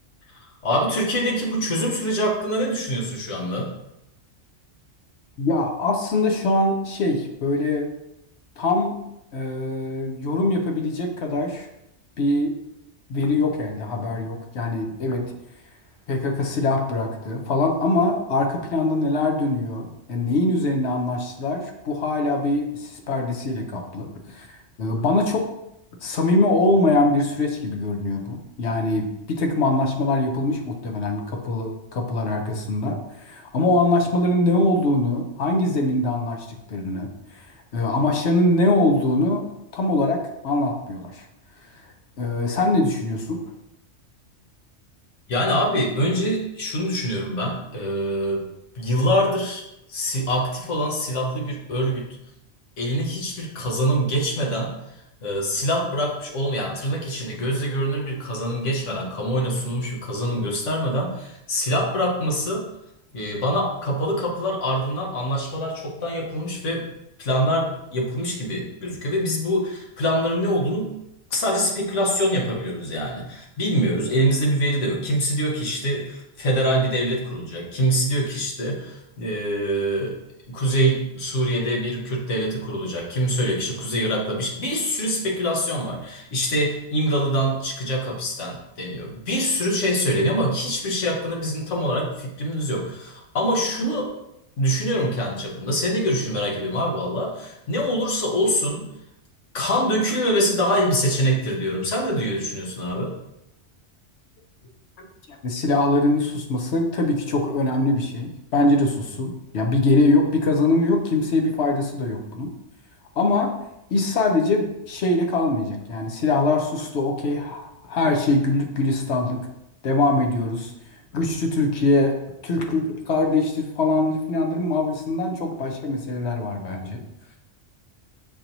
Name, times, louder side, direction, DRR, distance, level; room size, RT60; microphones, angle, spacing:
voice 1, 0.6-3.7 45.3-48.4 48.7-49.6 49.9-52.1 52.8-54.7 55.2-62.7 63.1-66.9 67.2-71.0 71.3-80.2 80.5-94.1 94.6-98.9 99.5-103.2, equal, 90° left, -1 dB, 1.3 m, -24 dB
voice 2, 5.4-7.9 8.6-8.9 9.3-11.7 12.2-12.5 13.1-15.2 16.1-25.5 26.0-39.4 39.7-41.3 41.6-41.7 42.2-43.4 105.0-112.5 113.2-113.5 113.9-119.5 119.8-122.2 122.4-127.0, left 2 dB, 65° left, 3 dB, 0.9 m, -23 dB
6.7 x 2.9 x 2.6 m, 0.84 s
omnidirectional pair, 1.2 m